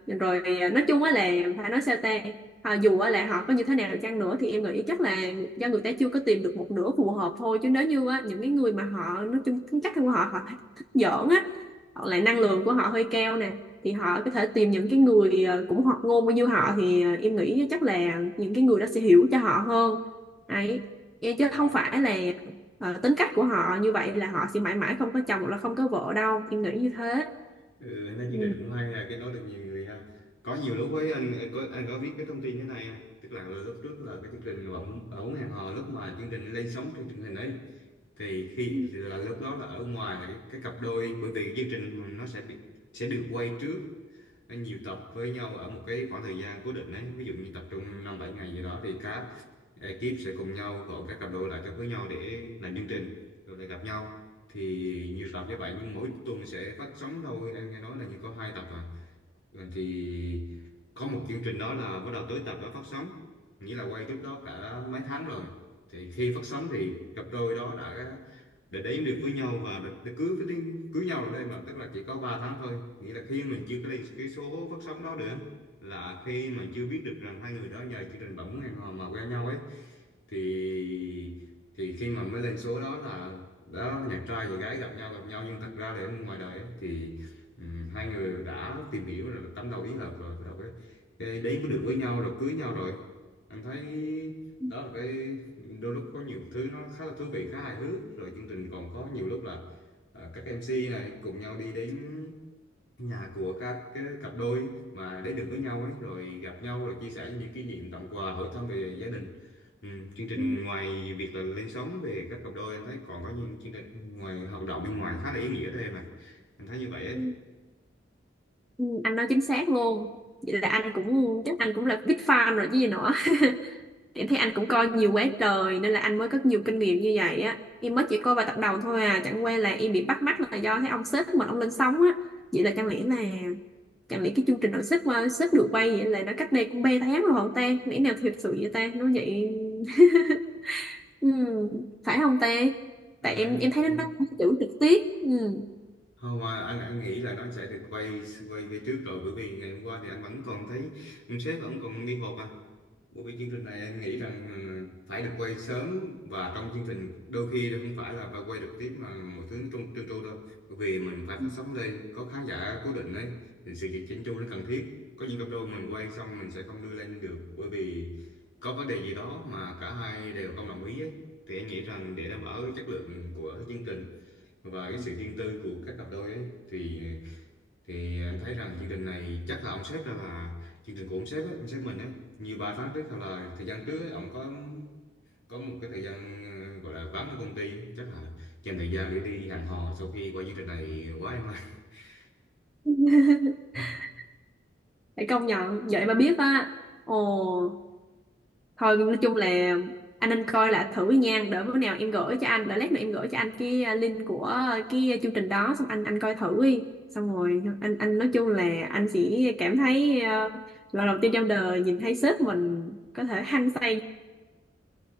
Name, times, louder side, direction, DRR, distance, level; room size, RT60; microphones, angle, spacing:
voice 1, 0.1-2.4 2.6-10.6 10.9-11.5 12.0-20.0 20.5-20.8 21.2-22.3 22.8-27.3 28.3-28.6 38.7-38.9 94.6-94.7 110.4-110.6 117.1-117.3 118.8-120.1 120.4-123.8 124.1-132.2 132.5-133.6 134.1-142.8 143.2-145.7 161.4-161.6 175.0-175.1 192.8-194.1 195.2-196.7 197.1-197.8 198.8-199.9 200.2-206.9 207.1-210.6 210.9-214.0, equal, ahead, 4 dB, 0.9 m, -25 dB
voice 2, 27.8-30.1 30.4-37.7 38.2-42.6 42.9-43.9 44.5-49.4 49.8-53.2 53.5-54.2 54.5-59.0 59.5-60.6 61.0-63.2 63.6-65.6 65.9-68.4 68.7-75.5 75.8-79.9 80.3-81.5 81.8-93.0 93.5-99.7 100.1-102.4 103.0-109.4 109.8-117.3 143.2-144.1 146.2-152.6 153.1-168.3 168.6-171.2 171.5-174.1 174.6-177.4 177.9-184.9 185.5-192.3 193.7-193.9, left 1 dB, 90° left, 0 dB, 4.2 m, -35 dB
28.5 x 21.5 x 5.8 m, 1.2 s
head